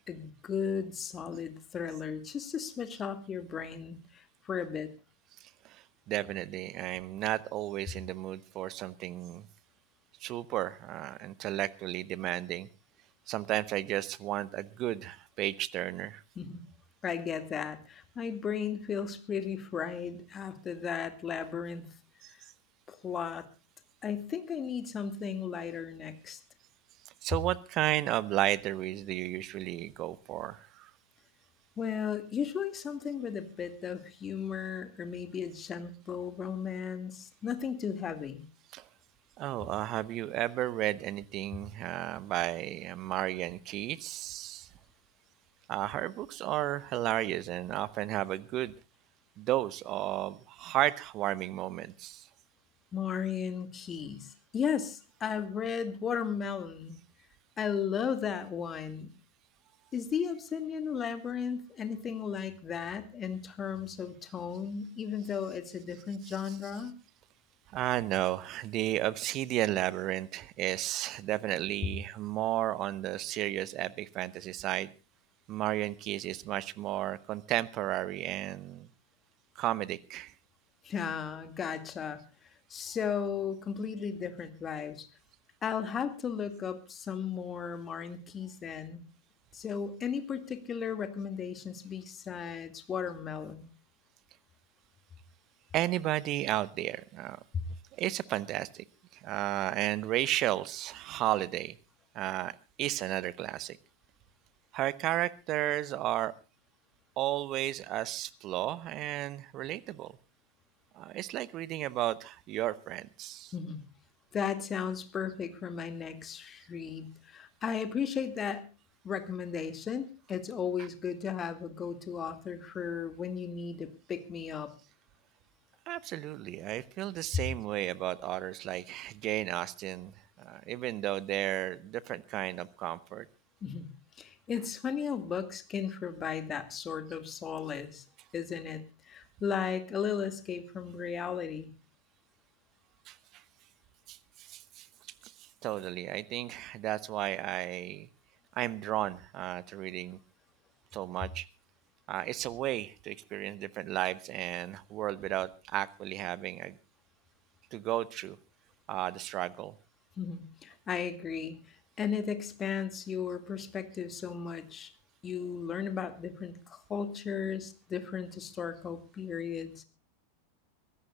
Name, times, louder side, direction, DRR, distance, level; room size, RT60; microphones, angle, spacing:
voice 1, 0.1-4.9 16.4-16.6 17.0-21.9 22.9-23.5 24.0-26.4 31.8-38.4 52.9-57.0 57.6-59.1 59.9-66.9 80.8-82.2 82.7-85.1 85.6-89.0 89.5-93.7 97.5-97.6 113.5-113.8 114.3-118.6 119.0-124.7 133.6-133.9 134.2-138.0 138.3-141.7 160.2-164.9 165.2-169.8, left 7 dB, 25° left, 10 dB, 2.2 m, -35 dB
voice 2, 5.4-9.5 10.2-12.7 13.3-16.2 22.2-22.3 27.1-30.9 38.7-38.9 39.4-44.7 45.7-48.7 49.4-52.3 65.2-65.3 65.9-66.6 67.7-74.9 75.5-78.9 79.6-80.3 95.7-97.4 97.9-98.8 99.1-101.8 102.1-103.8 104.7-106.3 107.2-110.1 110.9-113.5 120.8-120.9 125.9-130.1 130.4-133.3 134.5-134.7 143.1-143.4 144.1-144.9 145.2-148.1 148.5-150.2 150.9-151.5 152.1-156.7 157.7-158.4 158.9-159.7, right 14 dB, 35° right, 20 dB, 0.9 m, -33 dB
24.0 x 17.0 x 2.4 m, 0.32 s
figure-of-eight pair, 90°, 0 cm